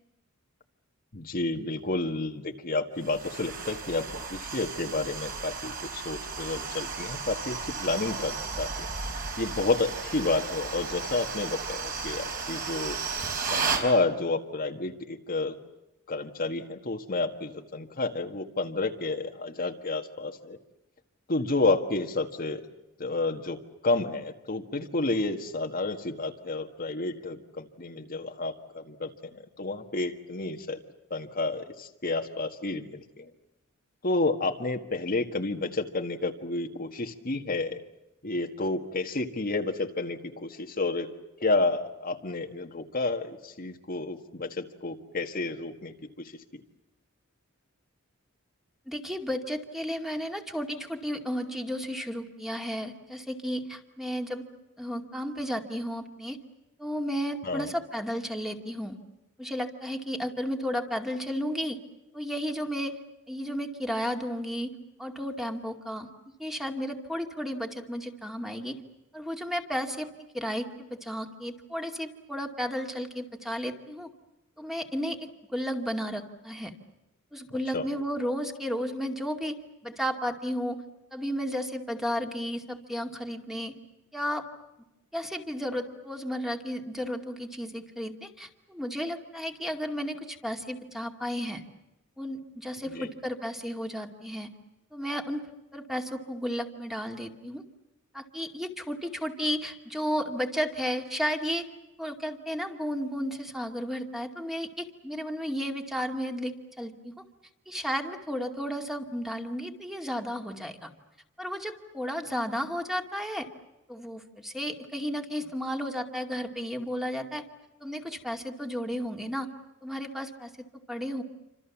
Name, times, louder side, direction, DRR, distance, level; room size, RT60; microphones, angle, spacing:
voice 1, 1.1-8.9 9.4-13.0 13.5-15.6 16.1-20.6 21.3-22.6 23.0-23.6 23.8-30.8 31.1-33.3 34.0-37.8 38.2-41.1 41.4-46.6 57.4-57.7 77.7-77.8 92.9-93.1, left 2 dB, 45° left, 5 dB, 1.7 m, -30 dB
sound 1, 3.0-13.9, right 4 dB, 40° right, 5.0 m, -34 dB
voice 2, 48.9-54.4 54.8-56.4 56.8-59.0 59.4-61.8 62.1-63.0 63.3-64.7 65.0-66.1 66.4-68.7 69.1-74.1 74.6-76.7 77.3-79.6 79.8-80.8 81.1-83.7 84.1-84.4 85.1-91.6 92.2-94.5 94.9-95.5 95.7-97.6 98.1-101.7 102.0-107.1 107.7-110.9 111.4-113.5 113.9-117.4 117.8-119.5 119.8-121.2, equal, ahead, 4 dB, 2.3 m, -33 dB
28.5 x 26.0 x 7.2 m, 0.95 s
head